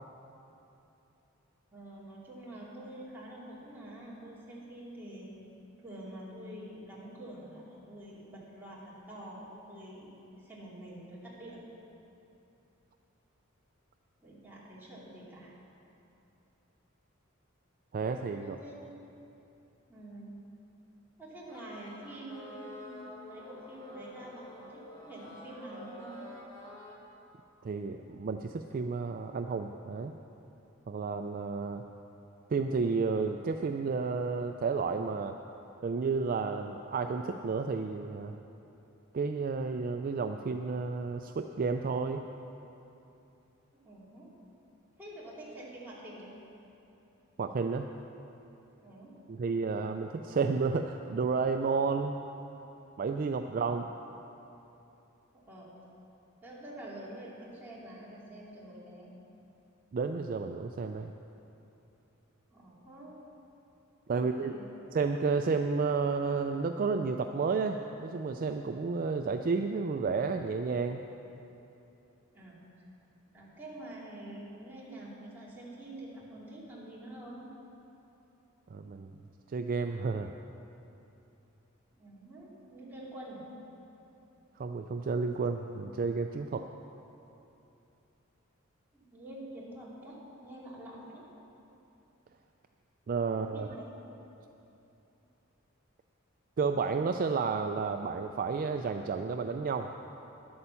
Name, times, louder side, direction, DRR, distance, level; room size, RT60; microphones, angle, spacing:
voice 1, 1.7-5.3 5.8-11.6 14.2-15.5 18.4-18.7 19.9-20.5 21.2-26.3 43.7-44.3 45.0-46.3 48.8-49.1 55.5-55.7 56.4-59.1 62.5-63.2 64.1-64.7 72.3-72.9 73.3-77.5 81.9-83.4 88.9-91.2 93.5-93.8, right 1 dB, 10° right, -7 dB, 2.7 m, -47 dB
voice 2, 17.9-18.6 27.6-30.1 30.9-31.9 32.5-35.4 35.8-38.4 39.1-42.2 47.4-47.9 49.3-52.2 53.0-53.8 59.9-61.1 64.1-64.6 64.9-71.0 78.7-79.2 79.5-80.3 84.6-86.6 93.1-93.7 96.6-99.9, right 4 dB, 40° right, 6 dB, 0.4 m, -31 dB
sound 1, 21.5-27.0, left 1 dB, 20° left, 2.0 m, -48 dB
11.0 x 8.7 x 6.9 m, 2.9 s
head